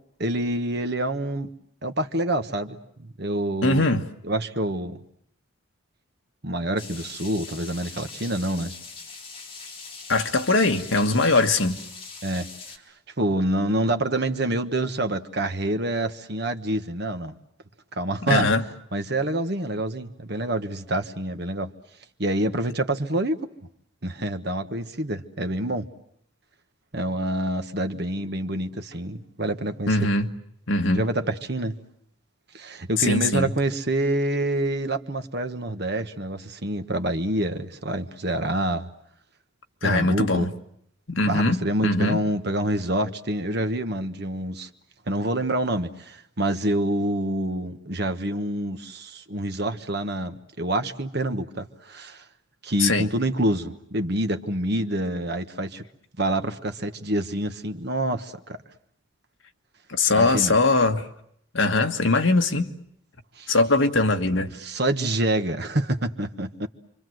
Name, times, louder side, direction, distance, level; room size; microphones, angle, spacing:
voice 1, 0.2-1.5 1.8-3.9 4.2-5.0 6.4-8.7 12.2-12.5 13.2-17.3 17.9-18.5 18.9-21.7 22.2-23.5 24.0-25.9 26.9-30.0 30.9-31.7 32.5-38.9 39.8-40.5 41.3-44.7 45.1-52.2 52.6-55.8 56.2-58.6 60.1-60.6 63.4-63.5 64.6-66.7, right 1 dB, 55° right, 1.4 m, -27 dB
voice 2, 3.6-4.1 10.1-11.8 18.3-18.6 29.9-30.3 30.7-31.0 33.0-33.5 39.8-40.5 41.1-42.2 52.8-53.1 59.9-61.1 61.5-62.7 63.5-64.5, left 2 dB, 70° left, 1.6 m, -21 dB
sound 1, 6.8-12.8, left 4 dB, 25° left, 2.4 m, -41 dB
28.5 x 24.5 x 7.9 m
head